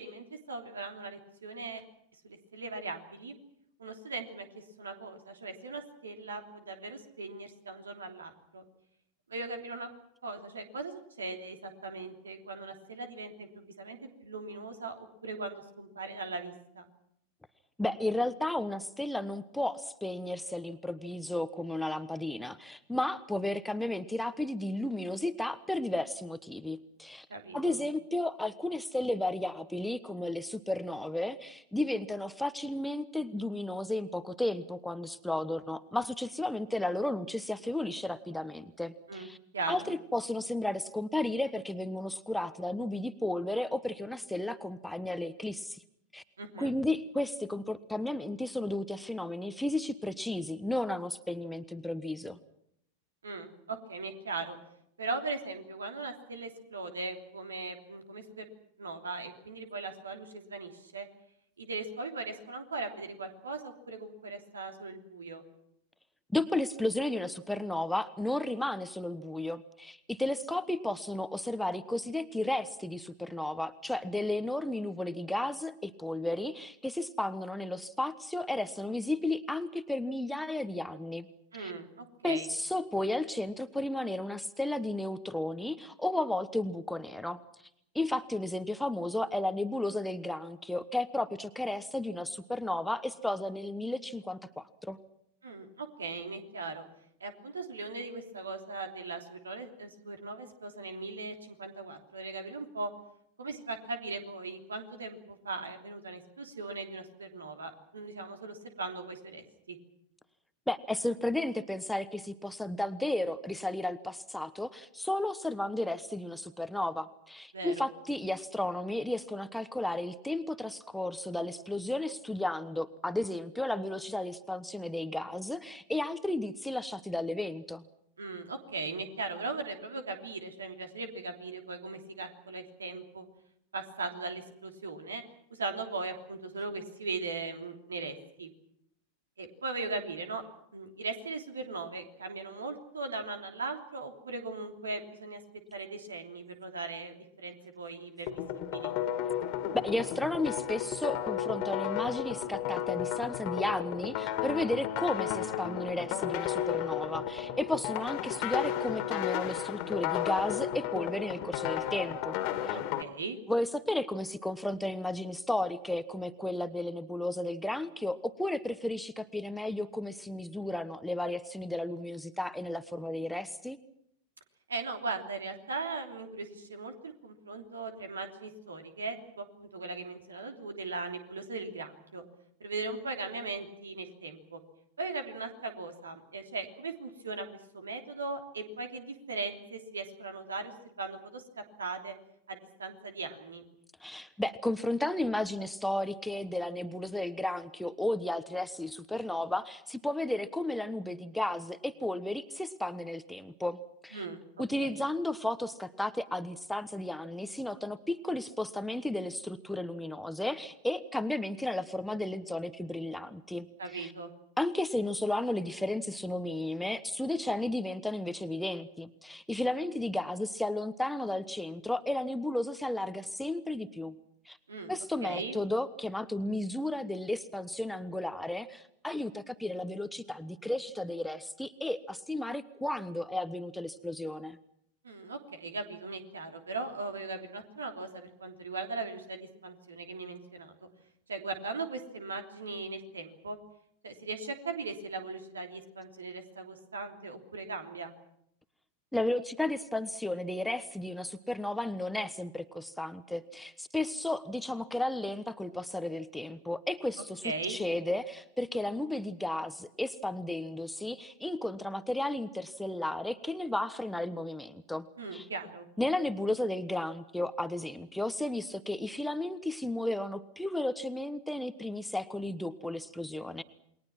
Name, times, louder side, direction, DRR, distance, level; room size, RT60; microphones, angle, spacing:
voice 1, 0.0-1.8 2.2-3.4 3.8-8.6 9.3-16.8 27.3-27.8 39.1-39.3 39.5-40.0 46.4-46.7 53.2-54.6 55.0-58.4 58.8-61.1 61.6-65.4 81.5-82.5 95.4-96.8 97.2-102.9 103.4-109.8 117.5-117.9 128.2-133.2 133.7-135.2 135.5-138.5 139.4-140.4 140.7-145.4 145.7-148.9 162.7-163.4 174.7-182.2 182.6-184.6 185.0-192.1 192.5-193.6 204.1-204.4 204.8-205.0 213.8-214.3 224.7-224.9 225.2-225.6 235.0-240.8 241.3-243.6 244.0-248.1 257.4-257.8 265.2-265.8, right 3 dB, 70° right, 5 dB, 3.1 m, -39 dB
voice 2, 17.8-27.3 27.5-39.4 39.7-45.8 46.1-46.2 46.6-52.4 66.3-81.3 81.5-81.7 82.2-87.4 87.9-95.0 110.7-127.8 149.7-162.8 163.5-173.8 194.0-204.2 204.6-213.7 213.9-214.1 214.6-224.2 224.4-224.6 224.9-234.6 249.1-257.4 257.7-265.1 265.3-265.5 266.0-273.6, left 1 dB, 5° left, 12 dB, 1.2 m, -33 dB
sound 1, 148.3-163.0, left 11 dB, 45° left, 2.2 m, -33 dB
28.5 x 22.0 x 6.1 m, 0.73 s
figure-of-eight pair, 90°, 0 cm